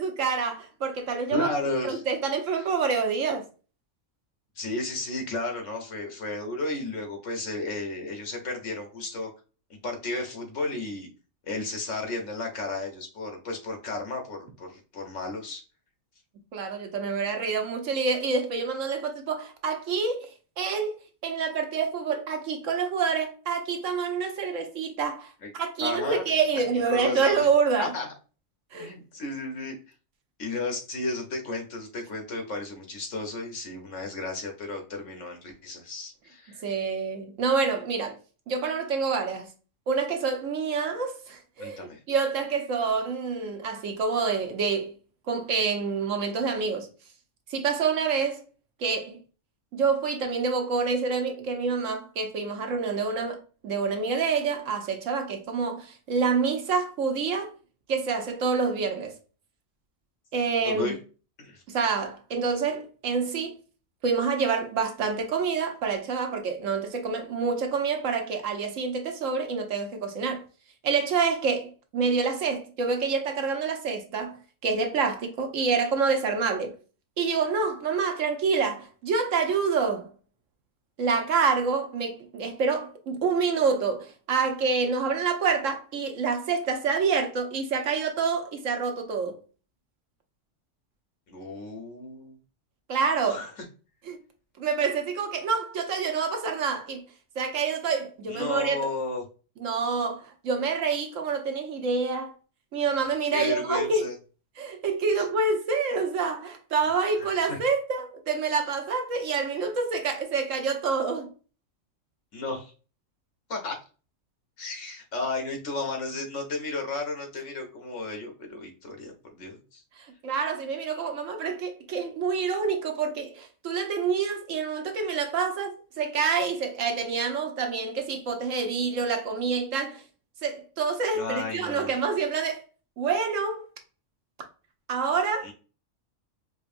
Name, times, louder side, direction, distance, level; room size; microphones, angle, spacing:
voice 1, 0.0-1.5 1.8-3.5 16.5-20.3 20.6-27.9 28.7-28.9 36.6-38.1 38.5-39.5 39.9-44.9 45.3-46.9 47.5-48.4 48.8-49.2 49.7-57.5 57.9-59.1 60.3-60.9 61.7-63.5 64.0-70.4 70.8-74.4 74.6-76.7 77.2-80.1 81.0-89.4 92.9-93.4 94.1-94.2 94.6-97.0 97.4-98.8 99.6-102.3 102.7-104.1 104.6-111.3 120.0-130.0 130.4-132.6 133.0-133.6 134.9-135.5, right 5 dB, 85° right, 1.3 m, -27 dB
voice 2, 1.3-2.0 2.6-2.7 4.6-9.3 9.7-11.1 11.5-15.6 25.4-25.5 25.8-26.2 26.5-26.6 26.9-27.5 27.8-28.1 28.7-29.8 30.4-36.6 41.6-42.0 60.6-61.0 61.4-61.6 91.3-92.4 93.2-93.7 98.3-99.2 103.3-104.2 105.1-105.3 107.2-107.6 112.3-112.7 113.5-113.8 114.6-119.8 131.1-132.0 135.4-135.5, left 2 dB, 75° left, 1.4 m, -33 dB
4.5 x 2.8 x 2.5 m
omnidirectional pair, 1.3 m